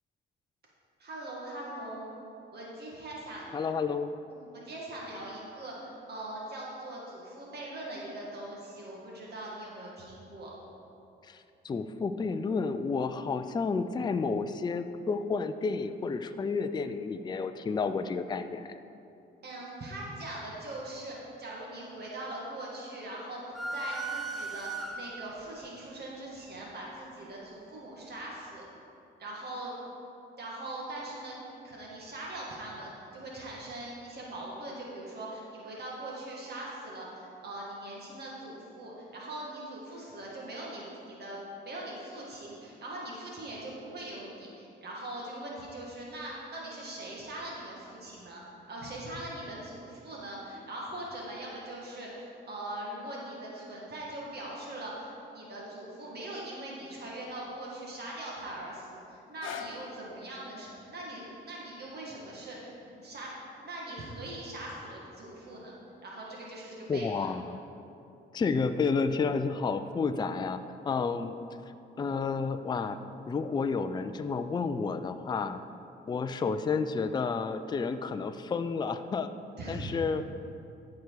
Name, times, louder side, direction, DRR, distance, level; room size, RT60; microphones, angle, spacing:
voice 1, 1.0-2.2 2.5-3.5 4.3-10.5 19.4-28.6 29.2-29.7 30.4-48.4 48.7-63.3 63.6-65.7 66.0-67.3 79.6-79.9, right 1 dB, 55° right, -4 dB, 1.9 m, -41 dB
voice 2, 3.5-4.2 11.3-18.8 66.9-67.6 68.3-70.6 70.8-71.4 72.0-73.0 73.3-75.6 76.1-79.3 79.7-80.2, left 4 dB, 20° left, 9 dB, 0.4 m, -31 dB
sound 1, 23.5-25.4, right 3 dB, ahead, 0.9 m, -37 dB
sound 2, 59.1-65.2 65.9-66.0, left 8 dB, 90° left, 0.5 m, -49 dB
13.5 x 4.8 x 4.8 m, 2.7 s
cardioid pair, 90°, 20 cm